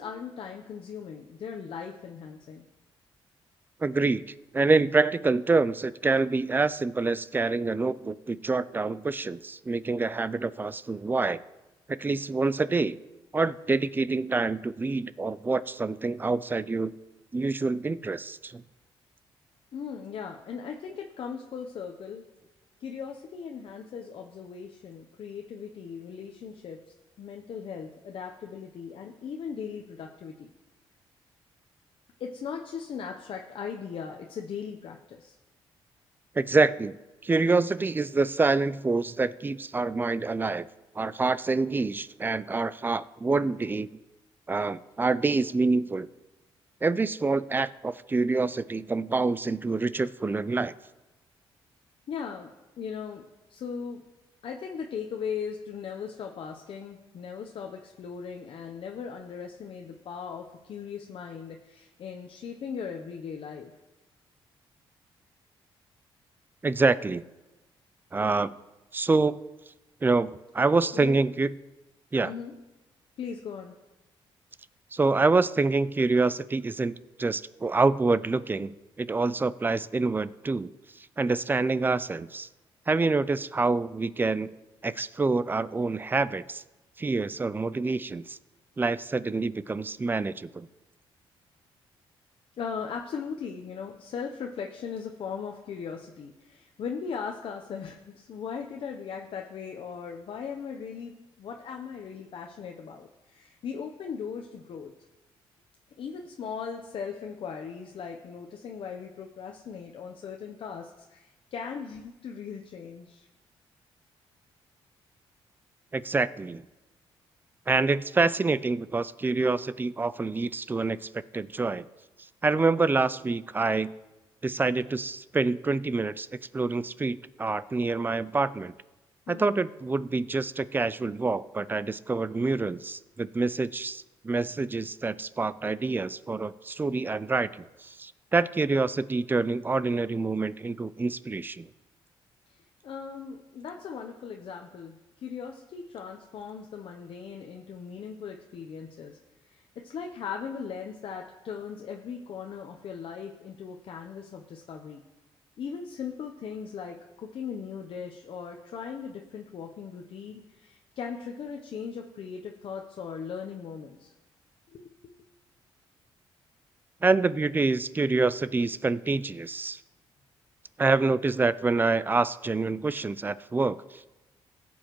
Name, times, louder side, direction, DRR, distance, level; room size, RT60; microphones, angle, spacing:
voice 1, 0.0-2.6 19.7-22.2 22.8-26.8 27.2-30.5 32.2-35.4 52.1-53.2 53.5-54.0 54.4-63.7 70.9-71.2 72.2-72.5 73.2-73.7 92.6-104.9 106.0-113.3 129.3-129.6 142.5-149.2 149.4-155.0 155.6-164.1 164.7-165.1, left 6 dB, 65° left, 2 dB, 0.8 m, -38 dB
voice 2, 3.8-11.4 11.9-13.0 13.3-17.0 17.3-18.6 36.3-37.0 37.2-40.7 41.0-43.9 44.5-46.1 46.8-50.7 66.6-67.2 68.1-68.5 68.9-69.4 70.0-71.5 72.1-72.3 74.9-82.5 82.9-84.5 84.8-86.6 87.0-88.4 88.8-90.7 115.9-116.6 117.7-121.9 122.4-123.9 124.4-126.3 126.5-128.7 129.3-141.7 167.0-169.8 170.8-174.2, right 3 dB, 20° right, 16 dB, 0.4 m, -26 dB
16.5 x 7.1 x 3.1 m, 1.1 s
cardioid pair, 85°, 10 cm